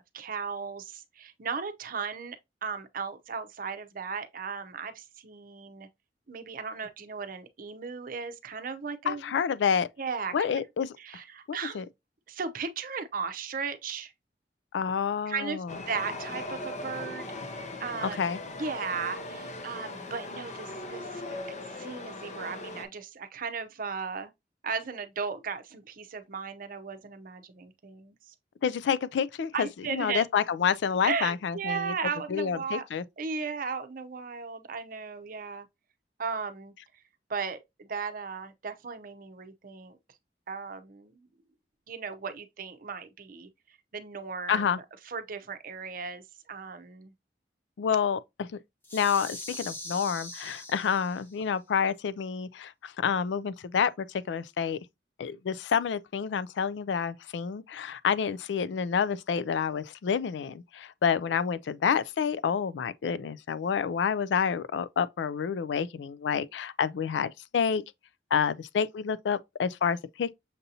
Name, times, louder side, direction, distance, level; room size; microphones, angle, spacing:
voice 1, 0.0-5.9 6.3-9.2 10.0-10.3 11.0-11.9 12.3-14.1 15.3-15.6 15.9-17.3 17.8-18.2 18.6-24.3 24.6-28.3 29.5-30.2 31.0-32.8 33.2-35.7 36.2-36.7 37.3-40.0 40.5-41.3 41.9-43.5 43.9-47.1 63.6-63.8, right 5 dB, 50° right, 0.6 m, -36 dB
voice 2, 9.1-9.9 10.3-10.9 11.5-11.8 14.7-15.7 18.0-18.4 28.6-31.9 32.3-33.0 44.5-44.8 47.8-48.6 48.9-54.8 55.2-67.8 68.3-70.3, left 7 dB, 80° left, 0.4 m, -28 dB
Chatter / Subway metro underground, 15.7-22.9, left 2 dB, 40° left, 0.7 m, -39 dB
sound 1, 48.8-51.4, left 1 dB, 15° left, 1.0 m, -42 dB
6.6 x 2.7 x 2.7 m
head